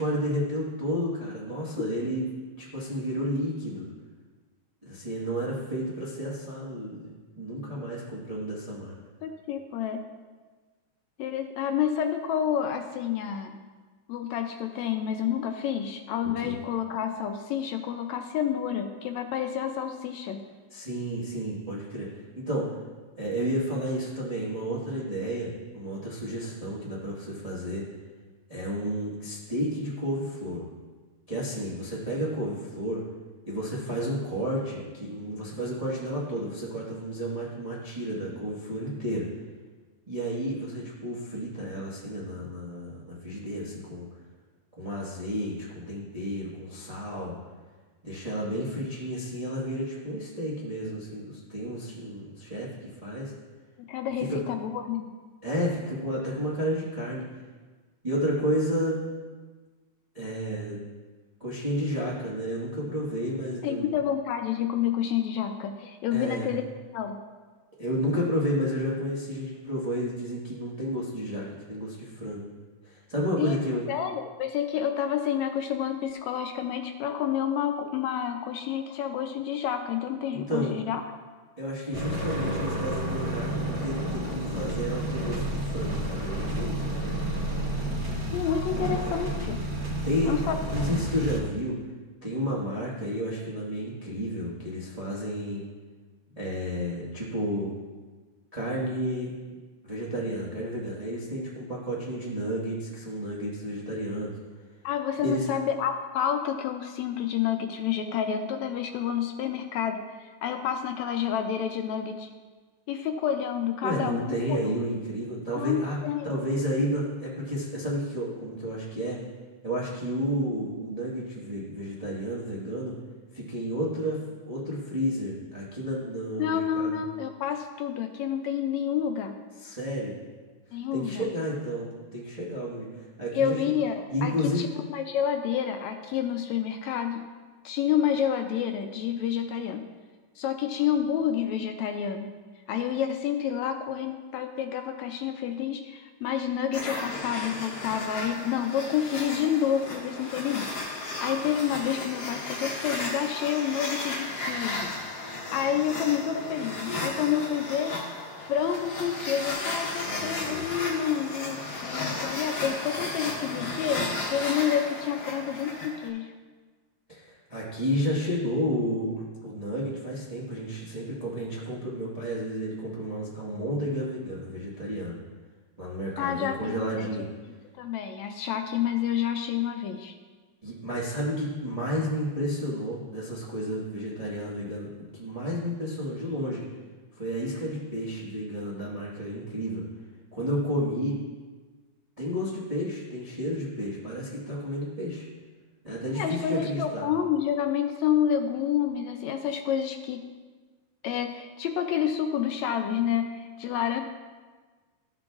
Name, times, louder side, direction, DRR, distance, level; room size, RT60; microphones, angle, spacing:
voice 1, 0.0-2.2 2.6-3.9 4.8-9.0 16.4-16.6 20.7-22.7 23.2-27.8 28.5-30.6 31.3-33.0 33.5-39.3 40.1-44.1 44.8-47.3 48.0-53.3 54.2-54.4 55.4-57.2 58.0-59.0 60.1-60.8 61.4-64.0 66.1-66.5 67.8-72.5 72.8-73.8 80.3-80.8 81.6-86.8 90.0-91.8 92.2-95.6 96.4-97.7 98.5-99.3 99.8-104.3 105.2-105.4 113.8-116.0 116.2-119.2 119.6-122.9 123.3-124.2 124.4-127.0 129.6-130.2 130.9-133.7 134.1-134.7 160.0-160.7 167.1-175.2 175.8-177.3 180.6-186.6 187.2-189.9 190.3-191.2 192.2-195.3 195.8-197.1, equal, 75° right, -6 dB, 0.3 m, -31 dB
voice 2, 9.2-10.0 11.2-13.5 14.1-20.4 53.8-55.1 63.6-66.6 66.9-67.2 73.4-73.6 73.9-81.0 88.3-89.6 90.3-90.9 104.8-110.0 110.4-112.3 112.9-114.8 115.6-116.3 126.4-129.3 130.7-131.3 133.3-137.2 137.7-139.8 140.4-142.3 142.7-158.0 158.4-166.3 176.2-177.1 177.8-180.1 196.2-200.3 201.0-204.0, left 9 dB, 80° left, 6 dB, 1.7 m, -29 dB
sound 1, 81.9-91.4, right 1 dB, 20° right, 0.9 m, -30 dB
sound 2, 146.7-166.1, left 2 dB, 55° left, 1.2 m, -34 dB
13.5 x 7.7 x 2.4 m, 1.4 s
omnidirectional pair, 3.5 m